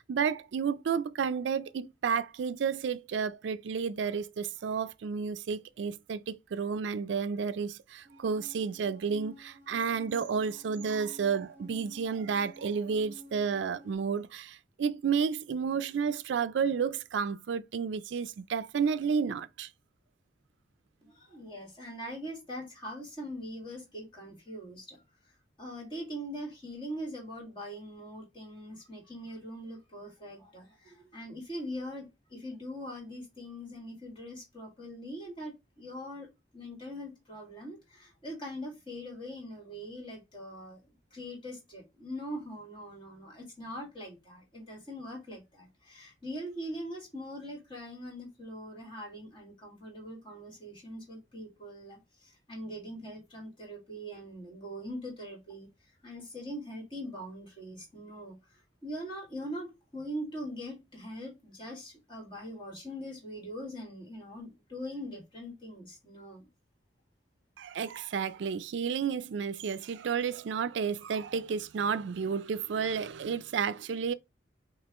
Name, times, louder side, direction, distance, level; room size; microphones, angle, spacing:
voice 1, 0.0-19.7 67.6-74.1, right 6 dB, 85° right, 0.4 m, -31 dB
sound 1, 8.0-14.0, left 1 dB, 15° right, 1.9 m, -52 dB
voice 2, 21.0-25.0 25.6-40.8 41.1-55.7 56.0-66.5, equal, 30° left, 2.0 m, -42 dB
6.0 x 2.4 x 3.0 m
head